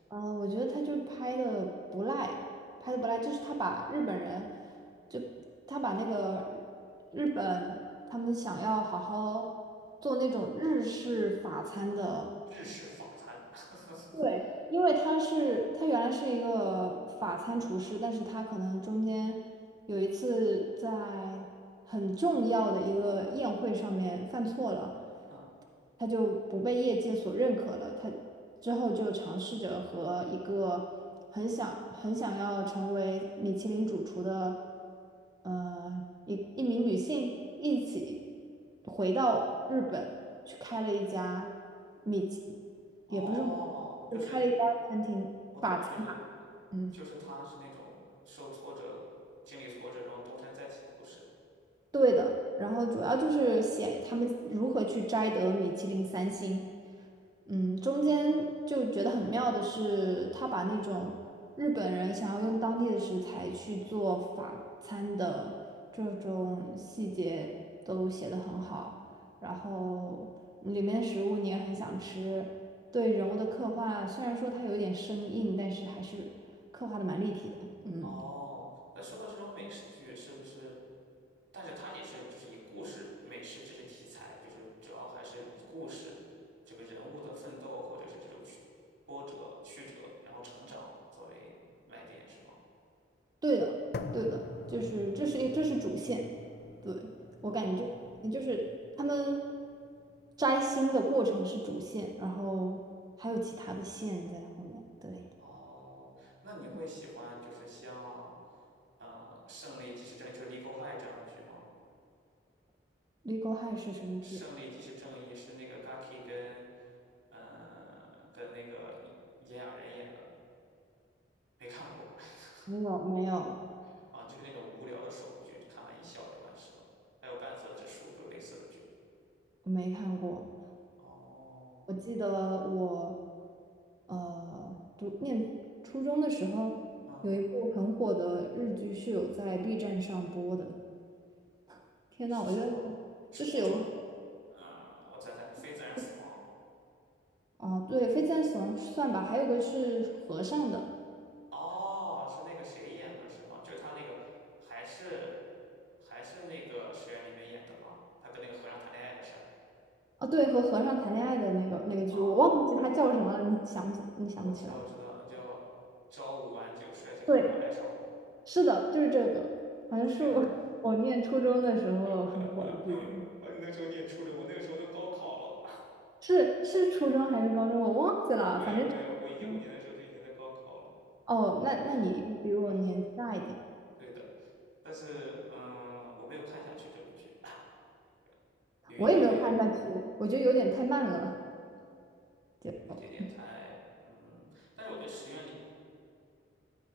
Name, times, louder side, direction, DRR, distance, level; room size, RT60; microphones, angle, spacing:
voice 1, 0.1-2.4 2.8-4.5 5.1-5.3 5.7-6.6 7.1-7.8 8.1-9.5 10.0-12.3 14.1-14.4 14.7-19.4 19.9-21.5 21.9-24.9 26.0-28.2 28.6-30.9 31.3-34.6 35.4-37.3 37.6-38.2 38.8-40.1 40.5-41.5 42.1-42.3 43.1-43.5 44.1-45.3 45.6-45.8 46.7-46.9 51.9-56.6 57.5-61.1 61.6-65.5 65.9-67.5 67.9-68.9 69.4-70.3 70.6-72.5 72.9-76.3 76.7-77.5 77.8-78.2 93.4-93.8 94.1-94.4 94.7-96.3 96.8-97.1 97.4-97.9 98.2-98.6 99.0-99.4 100.4-102.8 103.2-105.2 113.2-114.4 122.7-123.6 129.7-130.4 131.9-133.1 134.1-135.5 135.8-136.7 137.2-140.7 141.7-141.8 142.2-142.9 143.4-143.8 147.6-150.8 160.2-164.8 167.3-167.5 168.5-169.5 169.9-170.5 170.8-173.2 176.2-178.9 179.4-179.6 181.3-183.6 189.0-191.3 192.9-193.0, right 2 dB, 20° right, 3 dB, 0.4 m, -31 dB
voice 2, 12.5-14.2 25.3-25.5 43.1-44.4 45.5-46.1 46.9-47.9 48.3-49.0 49.5-51.2 78.0-78.7 78.9-80.8 81.5-86.2 86.7-88.6 89.1-92.6 97.5-98.1 105.4-108.3 109.0-111.7 114.2-116.7 117.3-119.1 119.4-120.2 121.6-122.7 124.1-126.8 127.2-128.8 131.0-131.8 137.1-137.3 142.3-142.8 143.3-143.8 144.5-146.4 151.5-155.4 156.0-159.4 162.1-162.4 164.4-165.6 166.1-168.0 170.1-170.5 172.1-175.8 178.6-180.9 181.9-182.0 182.7-182.8 184.0-184.5 184.8-187.7 188.9-189.5 192.8-193.8 194.0-195.5, equal, 80° right, -3 dB, 2.3 m, -45 dB
sound 1, 93.9-102.0, left 3 dB, 60° left, 0.4 m, -47 dB
13.5 x 4.6 x 4.7 m, 2.4 s
head